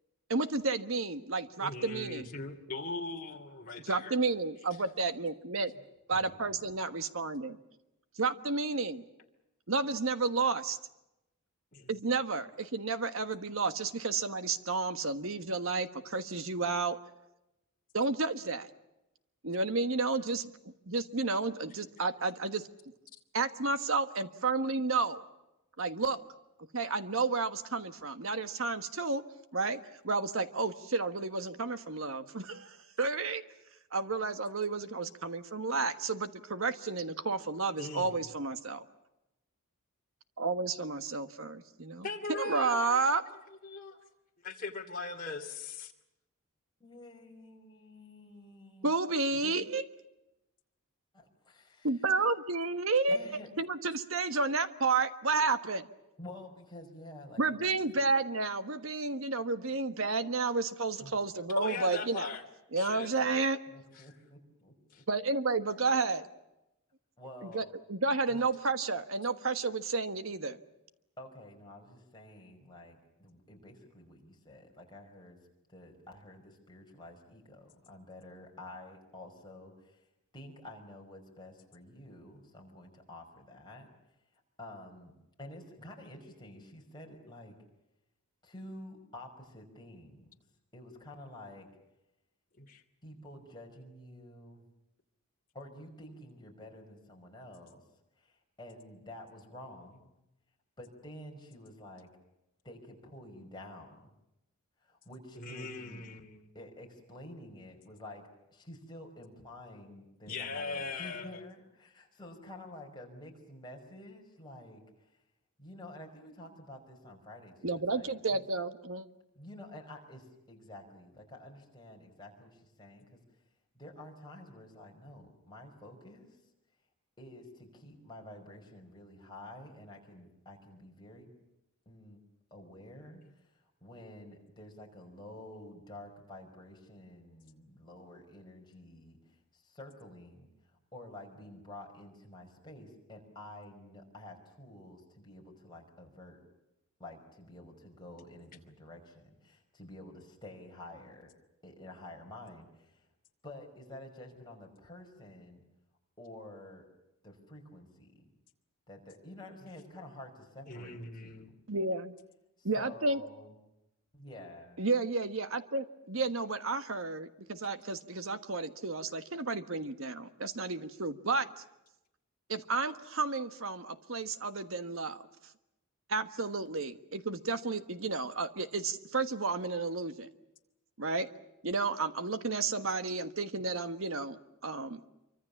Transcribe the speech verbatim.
And what does that mean? Like, drop the meaning. Mm-hmm. Ooh, right Drop there. the meaning of what that mean, meant by the person not responding. Drop the meaning. Love is never lost. It's never. It can never, ever be lost. Just because somebody storms or leaves your life or curses you out, don't judge that. You know what I mean? You know, just, just, you know, just, I, I, I just ask myself and firmly know, like, look, okay, I know where I was coming from. Now there's times too, right, where I was like, oh shit, I really wasn't coming from love. You know what I mean? I realized I really wasn't, I was coming from lack. So, but the correction and the call for love is mm. always for myself. Always for myself first, you know? Tamara! My favorite lioness. Booby! Booby! Came up to the stage on that part. What happened? Well, because, yeah. Like, we're being bad now. We're being, you know, we're being bad now. We're supposed to close the room, oh, yeah, but, you know. Part. You know what I'm saying? But anyway, but go ahead. Well, go, go ahead, and no pressure. And no pressure with saying it either. Okay, no, I was just saying, like, it basically what you said. Like, I heard the, I heard the spiritualized ego. I'm better. I also think I know what's best for you, so I'm going to offer that. Um, and it's kind of interesting. She said it like two opposite things. It was kind of like people judging you or you thinking you're better than someone else, and that was wrong. But then she was like, they could pull you down, which mm. is, explaining it was like, she's still implying that yeah. So it's kind of like a mixed message, like, you know, and I think we talked about this on Friday too. No, but like, I get that though. You know, and I, it's exactly, like I understand exactly what she's saying, because there are times where it's like, no, my focus is to keep my vibration really high, and I can, I can be very mm, aware when there's like a low, dark vibration, lower energy circling, or like being brought into my space, and I know I have tools to be able to like avert, like to be able to go in a different direction, to be able to stay higher, in a higher mind. But is that a judgment on the person or the frequency that they're, you know what I'm saying? It's kind of hard to separate the two. Yeah. Yeah, so, I think. Yeah. Yeah, yeah, yeah. I think, yeah, no, what I heard, because I, because, because I caught it too. I was like, can't nobody bring you down. That's not even true. But if I'm coming from a place other than love, absolutely. It was definitely, you know, uh, it's, first of all, I'm in an illusion, right? You know, I'm, I'm looking at somebody, I'm thinking that I'm, you know, um,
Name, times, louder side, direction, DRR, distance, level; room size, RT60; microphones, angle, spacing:
voice 1, 0.3-2.3 3.9-5.7 6.1-7.6 8.2-9.0 9.7-10.8 11.9-17.0 17.9-18.7 19.4-20.5 20.9-22.7 23.3-25.2 25.8-26.2 26.7-29.2 29.5-33.4 33.9-38.8 40.4-43.2 48.8-49.8 51.8-53.2 53.6-55.9 57.4-62.3 62.7-63.6 65.1-66.3 67.4-70.6 117.6-119.0 161.7-162.1 162.6-163.2 164.8-171.5 172.5-175.2 176.1-180.3 181.0-181.3 181.6-185.0, right 3 dB, 65° right, 11 dB, 1.4 m, -31 dB
voice 2, 1.6-4.1 6.1-6.4 11.7-11.9 37.8-38.2 42.0-43.2 43.6-44.0 44.4-45.9 49.4-49.6 59.1-59.2 61.6-62.4 62.8-63.1 64.0-64.1 64.9-65.0 92.6-92.8 105.3-106.5 110.3-111.4 160.7-161.5, left 3 dB, 40° left, 2 dB, 2.7 m, -40 dB
voice 3, 46.8-48.9 51.1-51.9 53.1-53.5 56.2-57.7 61.0-61.1 63.7-65.0 67.2-67.7 68.3-68.4 71.2-75.4 75.7-80.0 80.3-83.9 84.6-87.6 88.4-90.3 90.7-91.7 93.0-94.7 95.5-97.8 98.2-100.1 100.8-102.1 102.6-104.1 104.8-106.1 106.5-108.2 108.5-114.8 115.6-118.4 119.4-123.2 123.7-126.4 127.2-131.3 131.9-132.2 132.5-146.4 147.0-151.3 151.6-153.1 153.4-155.6 156.2-156.9 157.2-158.3 158.9-161.5 162.6-163.6 164.1-164.8, left 1 dB, 20° left, 0 dB, 5.5 m, -50 dB
27.0 x 24.5 x 7.2 m, 0.91 s
head